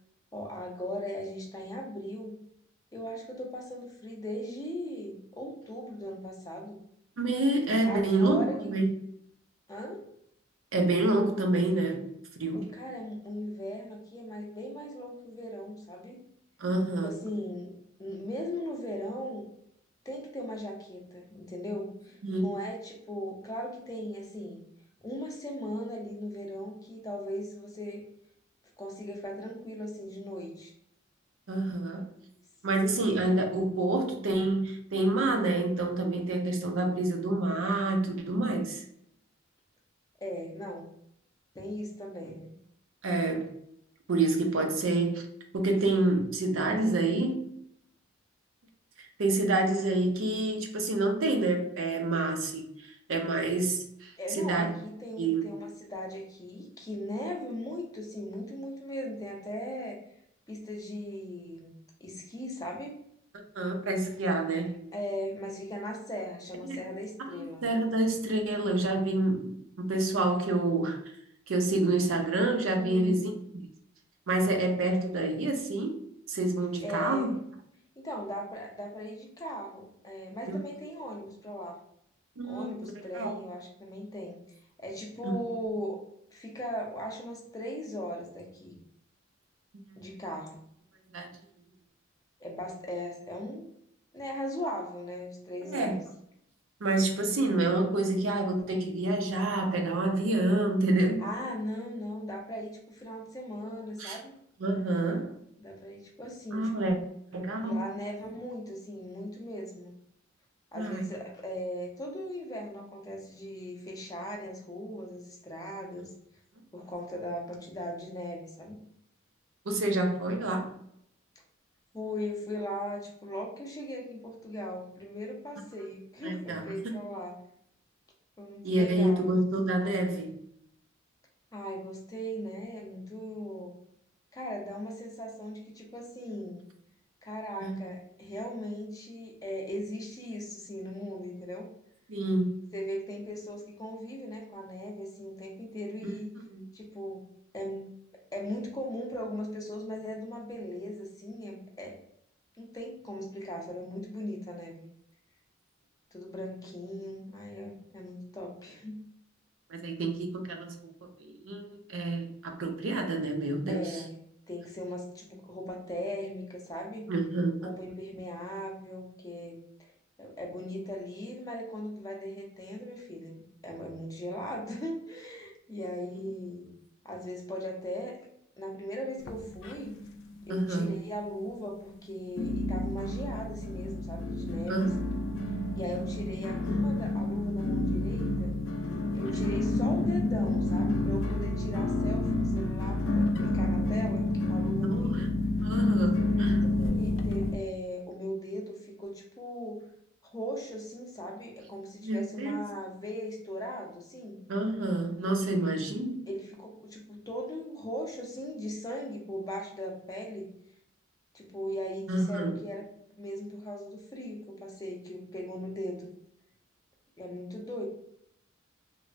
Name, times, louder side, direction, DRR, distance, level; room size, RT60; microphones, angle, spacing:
voice 1, 0.3-2.4 2.9-6.8 7.9-8.6 9.7-10.0 12.5-16.2 17.0-17.7 18.0-19.5 20.1-24.6 25.0-28.0 28.8-30.7 40.2-40.9 41.5-42.5 54.2-60.0 60.5-61.7 62.0-62.9 64.9-67.6 72.8-73.3 76.8-77.4 78.0-81.8 82.4-84.4 84.8-86.0 86.3-88.8 90.0-90.6 92.4-93.7 94.1-96.0 101.2-104.3 105.6-107.1 107.6-109.9 110.7-116.1 116.7-118.8 121.9-127.4 128.4-129.3 131.5-133.7 134.3-136.7 137.2-141.7 142.7-146.3 146.7-147.3 147.5-147.9 148.3-151.9 152.6-154.9 156.1-159.0 163.7-164.2 164.5-167.1 167.6-169.6 170.2-176.7 177.0-178.2 178.6-180.0 180.4-184.9 185.7-188.5 189.1-195.2 196.3-199.8 200.3-204.4 205.6-205.8 206.3-210.5 211.3-212.9 213.1-216.1 217.2-217.9, equal, 20° left, 1 dB, 0.5 m, -38 dB
voice 2, 7.2-8.9 10.7-12.7 16.6-17.1 22.2-22.5 31.5-32.0 32.6-38.8 43.0-43.6 44.1-45.3 45.5-47.6 49.2-52.6 53.1-54.7 55.2-55.5 63.5-64.8 66.7-66.8 67.2-71.0 71.5-73.3 74.3-76.0 76.3-77.3 80.5-80.6 82.4-83.4 85.2-85.3 89.9-90.1 91.1-91.4 95.6-96.0 96.8-101.3 104.0-104.2 104.6-105.3 106.5-107.0 107.3-107.8 110.7-111.0 119.7-120.7 126.2-127.0 128.6-130.4 137.6-137.8 142.1-142.6 146.0-146.2 146.5-146.7 159.7-163.8 167.1-167.7 180.5-181.0 184.7-184.9 189.3-189.5 194.9-195.3 195.6-196.6 202.0-202.6 204.5-206.3 212.1-212.6, right 2 dB, 80° right, 3 dB, 0.5 m, -28 dB
sound 1, 179.2-180.1 180.4-181.0 181.5-181.6 182.4-197.5, left 2 dB, 75° left, 0.3 m, -29 dB
3.1 x 2.1 x 2.5 m, 0.71 s
head